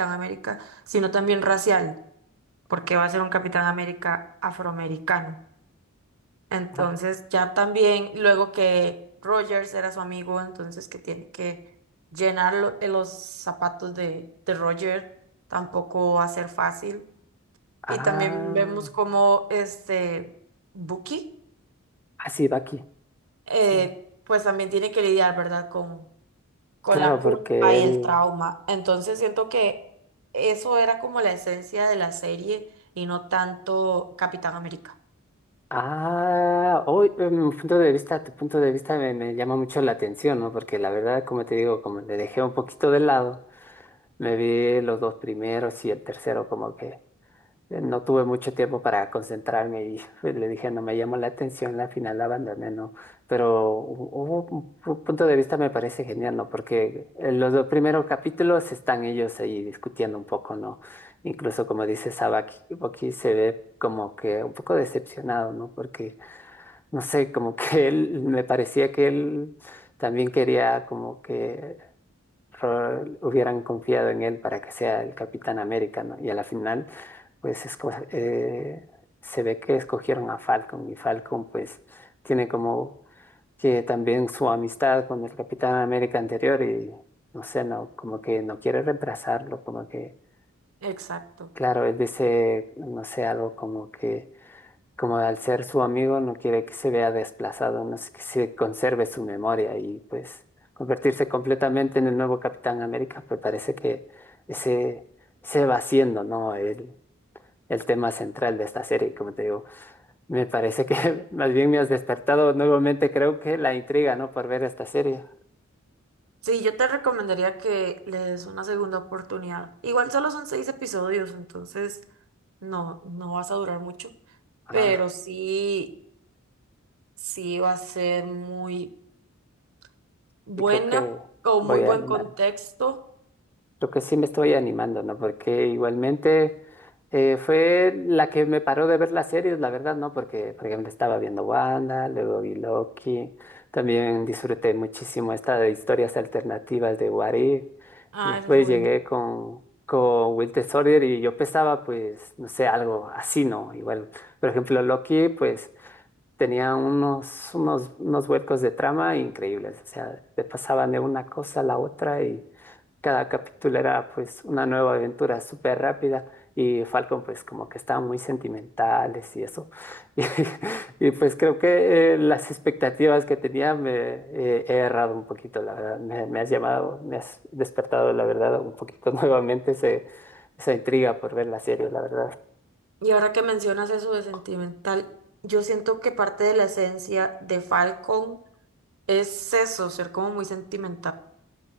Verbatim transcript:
América, sino también racial, porque va a ser un Capitán América afroamericano. Entonces ya también, luego que Rogers era su amigo, entonces que tiene que llenar lo- de los zapatos de, de Roger, tampoco va a ser fácil. Y también vemos Ah, como este Bucky, así va aquí. Sí. eh, pues también tiene que lidiar, ¿verdad? Con, con la Claro, culpa porque y el él, trauma. Entonces siento que eso era como la esencia de la serie y no tanto Capitán América. ah, hoy, en mi punto de vista, tu punto de vista me, me llama mucho la atención, ¿no? Porque la verdad, como te digo, como le dejé un poquito de lado, me vi los dos primeros y el tercero como que eh, no tuve mucho tiempo para concentrarme y pues, le dije, no me llamó la atención, la final la abandoné, ¿no? Pero hu- hubo un pu- punto de vista me parece genial, ¿no? Porque en los dos primeros capítulos están ellos ahí discutiendo un poco, ¿no? Incluso como dice Sabaki, Bucky se ve como que un poco decepcionado, ¿no? Porque no sé, como que él, me parecía que él también quería como que ro- hubieran confiado en él para que sea el Capitán América, ¿no? Y a la final, pues esco- eh, se ve que escogieron a Falcon y Falcon pues tiene como que también su amistad con el Capitán América anterior y no sé, no, como que no quiere reemplazarlo, como que, Exacto. claro, él dice, no sé, algo como que como al ser su amigo no quiere que se vea desplazado, no sé, que se conserve su memoria y pues convertirse completamente en el nuevo Capitán América, pues parece que ese se va haciendo, ¿no? El, el tema central de esta serie, como te digo, me parece que más bien me has despertado nuevamente, creo que la intriga, ¿no? Por ver esta serie. Sí, yo te recomendaría que le des una segunda oportunidad. Igual solo son seis episodios, entonces no, no vas a durar mucho, pero Ah, sí, sí va a ser muy y creo buena, que con muy voy a buen animar. contexto. Creo que sí me estoy animando, ¿no? Porque igualmente eh, fue la que me paró de ver las series, la verdad, ¿no? Porque, por ejemplo, estaba viendo Wanda, luego vi Loki, también disfruté muchísimo esta de historias alternativas de What If, y Ah, esa es después buena. llegué con, con Winter Soldier y yo pensaba, pues, no sé, algo así, ¿no? Igual, por ejemplo, Loki, pues tenía unos, unos, unos huecos de trama increíbles, o sea, te pasaban de una cosa a la otra y cada capítulo era pues una nueva aventura súper rápida y Falcon pues como que estaban muy sentimentales y eso. Y, y, pues creo que eh, las expectativas que tenía me eh, he errado un poquito, la verdad, me, me has llamado, me has despertado la verdad un poquito nuevamente ese, esa intriga por ver la serie, la verdad. Y ahora que mencionas eso de sentimental, yo siento que parte de la esencia de Falcon es eso, ser como muy sentimental.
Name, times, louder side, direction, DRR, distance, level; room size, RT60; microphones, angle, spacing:
voice 1, 0.0-1.9 2.7-5.4 6.5-8.9 9.2-11.6 12.1-15.0 15.5-17.0 17.9-20.3 20.7-21.2 23.5-23.9 24.3-26.0 26.8-29.8 30.3-32.6 33.0-34.9 90.8-91.5 116.5-122.0 122.6-124.1 124.7-125.9 127.4-128.9 130.5-131.0 131.4-133.0 148.1-148.9 183.0-185.1 185.4-188.4 189.1-191.1, right 4 dB, 85° right, 13 dB, 0.7 m, -24 dB
voice 2, 17.8-18.9 22.2-22.8 23.7-23.8 26.9-28.1 35.7-43.8 44.2-47.0 47.7-63.5 63.8-71.8 72.5-78.8 79.2-82.9 83.6-85.3 85.6-87.0 87.3-90.1 91.6-94.2 94.5-94.6 95.0-100.4 100.8-105.0 105.4-106.9 107.7-109.9 110.3-115.2 124.7-125.0 130.9-131.2 131.7-132.2 133.9-149.6 149.9-156.0 156.4-160.2 160.5-162.7 163.0-166.2 166.6-182.3, left 1 dB, 10° left, 10 dB, 0.3 m, -25 dB
11.0 x 5.9 x 6.1 m, 0.70 s
head